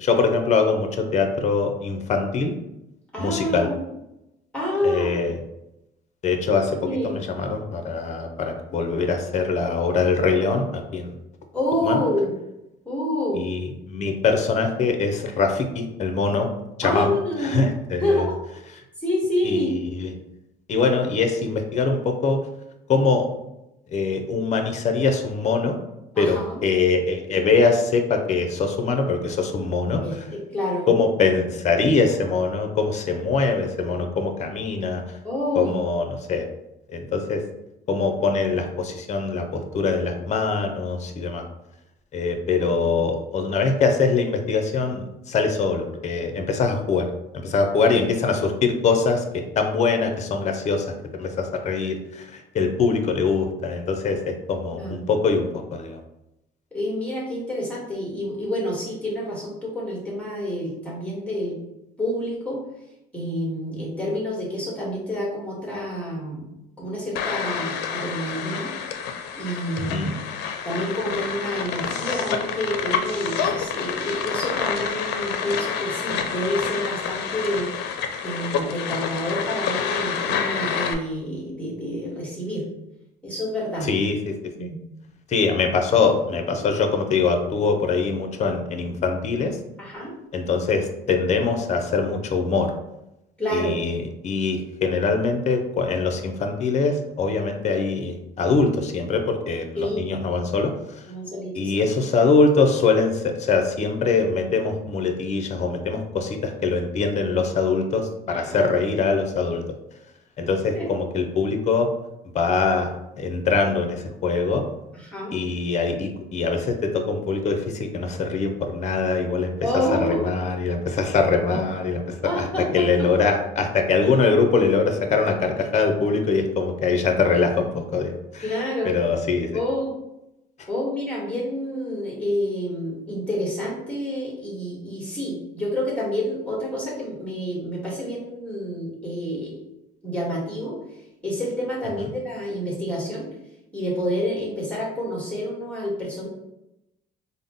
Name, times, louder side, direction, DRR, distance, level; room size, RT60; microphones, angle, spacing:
voice 1, 0.0-2.5 3.2-3.7 4.8-5.4 6.2-11.1 11.8-12.0 13.4-16.5 16.8-17.1 17.4-18.3 19.4-20.1 20.7-22.4 22.9-23.3 23.9-25.8 26.2-30.3 30.9-35.2 35.5-36.5 36.9-37.4 37.9-41.4 42.1-47.1 47.3-56.0 69.8-70.1 83.8-84.7 85.3-89.6 90.3-92.7 93.5-101.0 101.5-109.6 110.4-111.9 112.3-114.6 115.3-119.6 120.0-122.5 122.7-129.6 130.6-130.7, left 4 dB, 45° left, 5 dB, 0.6 m, -23 dB
voice 2, 3.1-3.8 4.5-5.1 6.8-7.2 11.5-12.3 12.8-13.4 16.8-17.6 18.0-18.4 19.0-19.7 26.1-26.7 30.0-30.9 35.2-35.8 42.6-43.0 54.8-55.1 56.7-61.6 62.0-62.6 63.1-68.7 69.3-70.1 70.6-77.7 78.2-82.7 83.2-83.9 84.6-84.8 89.8-90.1 93.4-93.7 99.8-100.1 101.1-101.7 108.3-108.7 110.7-110.9 114.9-115.4 119.6-120.3 121.5-121.6 122.2-123.1 128.4-128.9 129.5-129.9 130.7-139.6 140.0-140.8 141.2-143.3 143.7-146.3, left 1 dB, 10° left, -4 dB, 1.3 m, -28 dB
sound 1, 67.2-80.9, left 7 dB, 85° left, 0.4 m, -28 dB
3.8 x 2.1 x 3.5 m, 0.88 s
cardioid pair, 110°, 17 cm